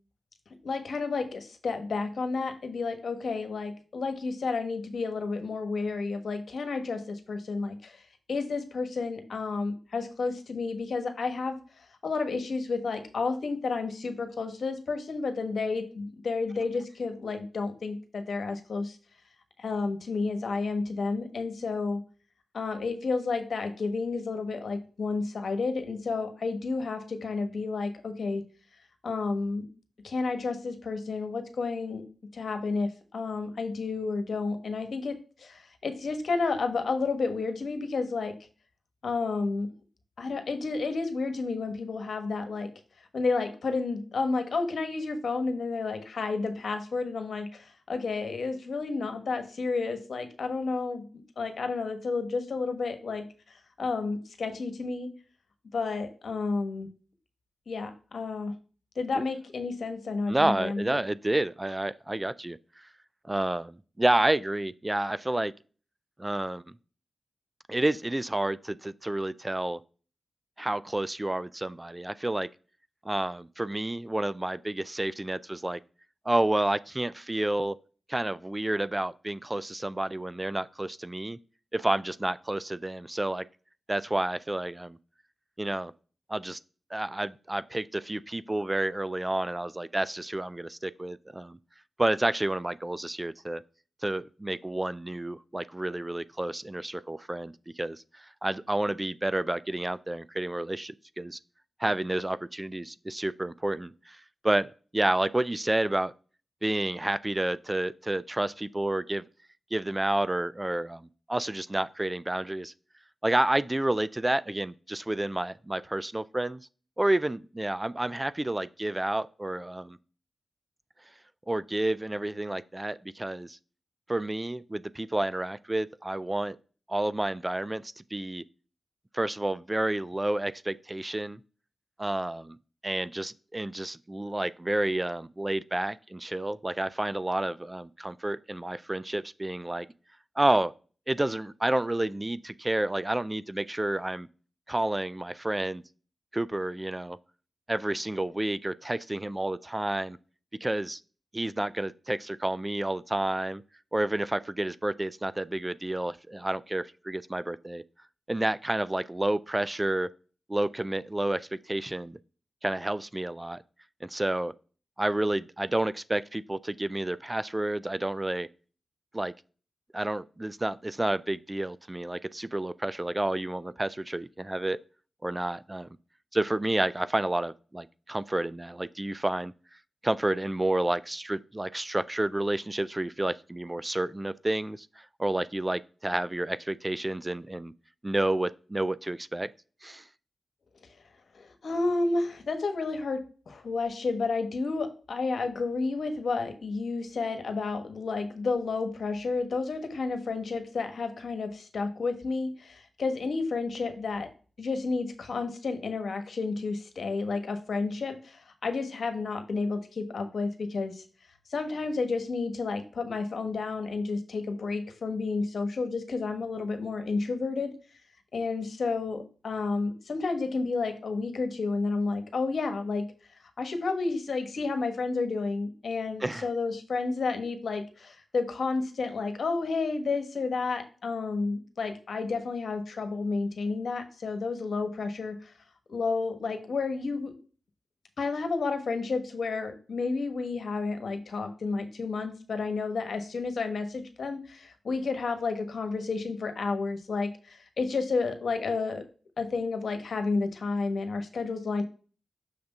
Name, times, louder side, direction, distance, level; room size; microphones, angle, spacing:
voice 1, 0.6-19.0 19.6-22.0 22.5-28.4 29.0-29.7 30.0-32.0 32.3-38.3 39.0-39.7 40.2-42.7 43.1-51.1 51.4-55.1 55.7-56.9 57.7-58.5 58.9-61.0 191.3-204.3 204.6-211.0 211.5-217.7 218.3-223.0 223.6-235.5 235.9-237.3 238.2-249.0 249.4-251.8, left 4 dB, 80° left, 1.2 m, -31 dB
voice 2, 60.3-62.9 63.2-65.5 66.2-66.7 67.7-69.8 70.6-72.5 73.0-75.8 76.3-77.8 78.1-81.4 81.7-83.5 83.9-85.0 85.6-85.9 86.3-86.6 86.9-91.6 92.0-93.6 94.0-101.4 101.8-106.1 106.6-109.2 109.7-112.7 113.2-116.6 117.0-120.0 121.5-123.6 124.1-126.6 126.9-128.4 129.1-131.4 132.0-132.6 132.8-139.9 140.4-140.7 141.1-144.3 144.7-145.8 146.3-147.2 147.7-150.2 150.6-151.0 151.3-153.6 153.9-157.8 158.3-160.1 160.5-162.2 162.6-163.6 164.0-164.5 165.0-168.5 169.1-169.3 169.9-174.8 175.2-175.9 176.3-179.5 180.0-187.7 188.0-189.5 189.8-190.0 226.2-226.5, right 1 dB, 20° right, 0.3 m, -30 dB
6.6 x 3.5 x 5.4 m
cardioid pair, 50°, 0 cm